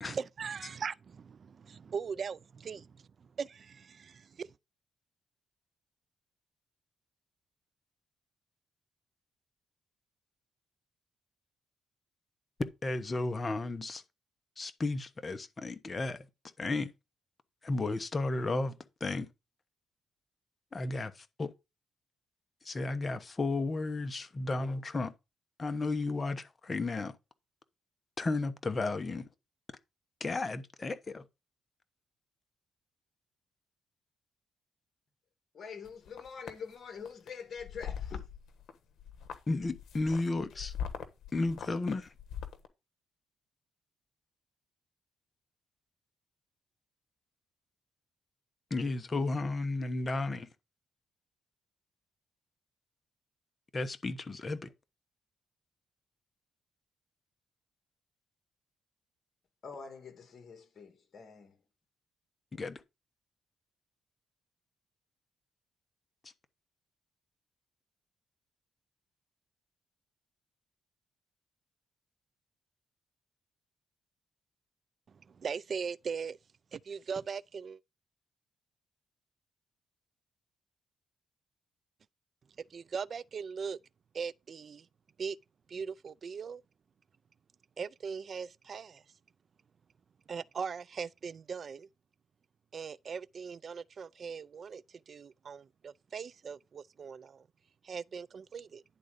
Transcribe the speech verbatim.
Ooh, that was deep. At Zohan's speech last night, god dang. That boy started off the thing. I got four. He said, I got four words for Donald Trump. I know you watching right now. Turn up the volume. God damn. Wait, who's good morning? Good morning. Who said that track? New, New York's new governor. Is Zohan Mandani. That speech was epic. Oh, I didn't get to see his speech. Dang. You got to. They said that if you go back and if you go back and look at the big beautiful bill, everything has passed uh, or has been done, and everything Donald Trump had wanted to do on the face of what's going on has been completed.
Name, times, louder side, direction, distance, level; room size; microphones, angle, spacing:
voice 1, 0.0-4.5 75.1-76.4 76.7-77.8 82.6-83.8 84.1-84.9 85.2-85.4 85.7-86.6 87.8-89.0 90.3-91.9 92.7-97.5 97.8-98.8, right 6 dB, 50° right, 0.4 m, -40 dB
voice 2, 12.8-14.0 14.6-16.2 16.6-16.9 17.6-18.7 19.0-19.3 20.7-21.5 22.6-25.1 25.6-27.1 28.2-29.3 30.2-31.2 39.5-40.7 41.3-42.1 48.7-50.5 53.7-54.7 62.5-62.8, left 3 dB, 30° left, 1.0 m, -33 dB
voice 3, 35.5-38.2 59.6-61.6, left 6 dB, 50° left, 2.6 m, -45 dB
sound 1, 35.8-36.6 37.1-37.3 37.6-38.7 39.0-42.7, left 8 dB, 80° left, 1.1 m, -41 dB
10.5 x 3.9 x 5.2 m
cardioid pair, 95°, 0 cm